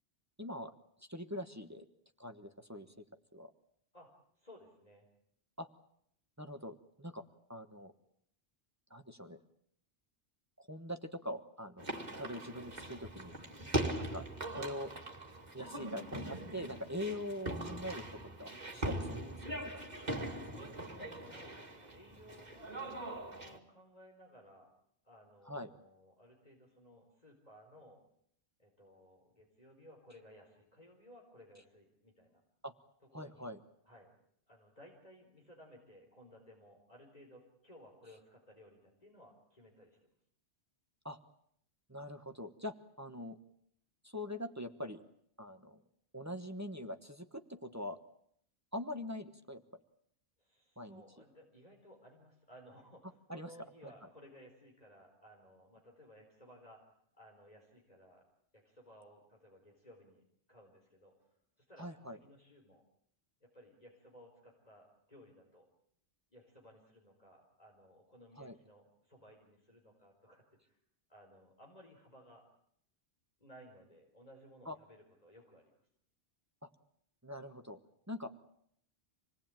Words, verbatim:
今は一人暮らしでって感じですか？そういう生活は。あ、そうですね。あ、なるほど。なんか、あの、なんでしょうね。献立とかを、あの、例えば自分で作る時に、なんか、これを安いからこれ買って、なんか栄養を考えることとかしたりするんですか？栄養を考えながら、あはい。の、ある程度そのスーパーの、えっと、月曜日はこれが安い、火曜日はこれが安いみたいなあ、ところに、はいはい。はい、あの、大体見定めて献立もある程度今日はこれを使った料理だっていうのは決めたりしてます。あ、なるほど。じゃあ、あの、それだとやっぱり、あの、同じメニューが続くってことは、あんまりないですか？やっぱり、毎そう、日。で意外とあります。あの、あ、あこりますか？の日はいはい。はこれが安いから、あの、まあ、例えば焼きそばが、あの、安いから、焼きそばを例えば月曜日に買うんですけど、そしたらはいはい。次の週もやっぱり焼きそばを使った料理だと、焼きそばにするのか、あの、お好みはい。焼きのそば入りにするのかとかって、あの、あんまり幅がないので、同じものをあ、食べることはよくあります。あ、なるほど。なんか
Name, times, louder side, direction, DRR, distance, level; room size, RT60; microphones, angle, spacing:
voice 1, 0.4-0.7 1.1-1.9 2.2-2.9 3.3-3.5 5.6-5.7 6.4-7.2 7.5-7.9 8.9-9.4 10.6-11.9 12.2-13.3 13.9-14.2 14.5-14.9 15.5-19.3 19.7-19.8 25.5-25.7 32.6-32.7 33.1-33.6 41.0-41.2 41.9-43.4 44.0-45.0 45.4-45.8 46.1-48.0 48.7-49.6 50.8-51.0 53.3-53.5 53.8-53.9 61.8-62.2 68.4-68.5 74.6-74.8 76.6-76.7 77.2-77.8 78.1-78.3, left 1 dB, 15° right, 7 dB, 1.3 m, -43 dB
voice 2, 3.9-5.1 20.5-20.6 21.0-24.7 25.0-28.0 28.6-32.4 33.1-33.5 33.8-34.1 34.5-40.1 50.4-56.9 57.2-58.3 58.5-60.2 60.5-62.8 63.4-65.7 66.3-70.8 71.1-72.4 73.4-75.7, equal, 35° left, 0 dB, 4.8 m, -59 dB
sound 1, 11.8-23.6, right 1 dB, 40° right, 2.5 m, -41 dB
27.0 x 19.0 x 9.0 m, 0.70 s
omnidirectional pair, 1.1 m